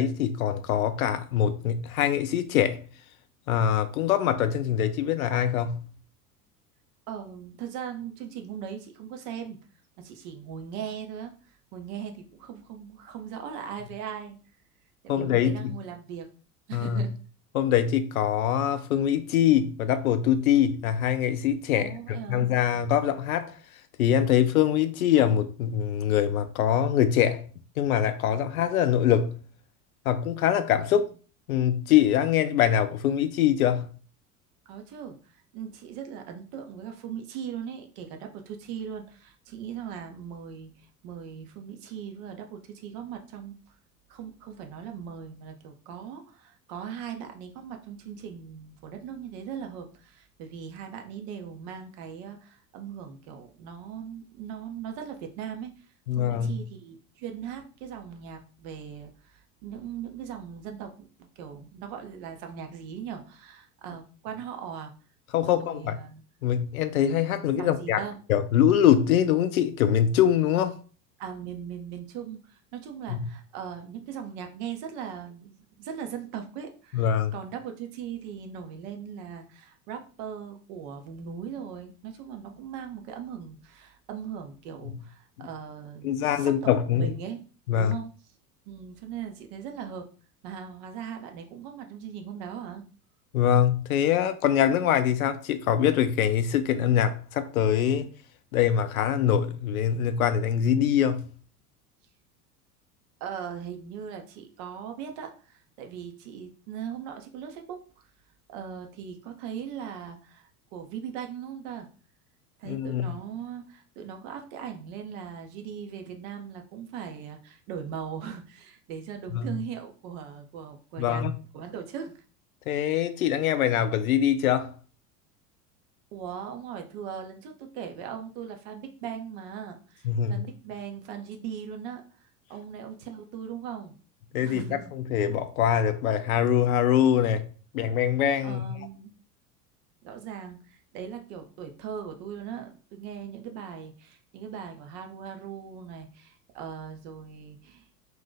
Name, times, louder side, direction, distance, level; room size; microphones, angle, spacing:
voice 1, 0.0-2.8 3.5-5.9 15.1-15.7 16.7-17.1 17.5-21.9 22.3-23.5 24.0-27.5 27.8-29.4 30.1-31.1 31.5-33.9 56.1-56.7 65.3-65.9 66.4-68.0 68.3-70.8 73.1-73.3 76.9-77.3 84.9-85.0 85.4-85.5 86.0-87.1 87.7-87.9 93.3-98.1 98.5-101.3 112.6-113.1 119.3-119.6 121.0-121.3 122.7-124.7 130.0-130.4 134.3-138.7, left 9 dB, 65° left, 0.5 m, -24 dB
voice 2, 7.1-9.6 10.0-14.4 15.0-16.3 16.7-17.1 21.8-22.5 30.7-31.0 34.7-43.6 44.1-55.9 56.1-64.9 65.4-66.2 67.4-68.2 71.2-87.4 87.8-88.1 88.7-90.1 90.4-92.8 103.2-107.8 108.5-111.9 112.6-121.3 121.5-122.2 126.1-134.0 134.4-134.8 138.4-139.1 140.0-147.8, right 8 dB, 30° right, 0.4 m, -39 dB
2.6 x 2.1 x 3.7 m
figure-of-eight pair, 80°, 47 cm